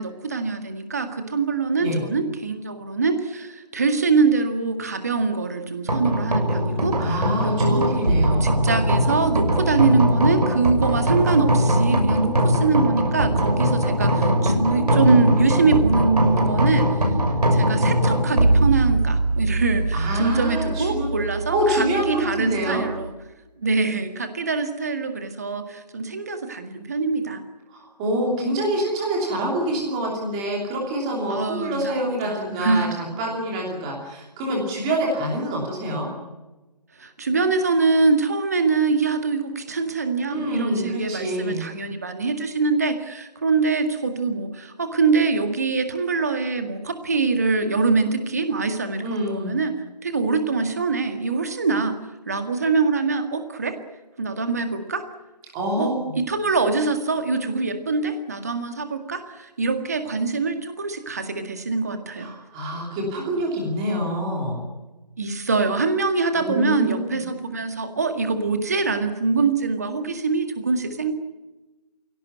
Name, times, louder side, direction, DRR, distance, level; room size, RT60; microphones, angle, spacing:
voice 1, 0.0-7.2 7.4-7.9 8.4-16.9 17.5-23.1 23.6-27.4 31.3-31.9 32.2-32.9 37.0-49.7 50.0-51.9 52.3-53.8 54.2-55.0 55.8-62.3 65.2-71.1, right 4 dB, 25° right, 7 dB, 1.9 m, -24 dB
sound 1, 5.9-23.1, right 1 dB, 70° right, 6.7 m, -21 dB
voice 2, 7.0-9.0 19.9-21.1 21.5-23.0 27.7-36.1 40.3-41.7 49.0-49.6 55.5-56.2 62.1-64.6 66.3-67.2, equal, 10° right, -1 dB, 2.9 m, -26 dB
25.0 x 17.5 x 9.3 m, 1.1 s
figure-of-eight pair, 175°, 21 cm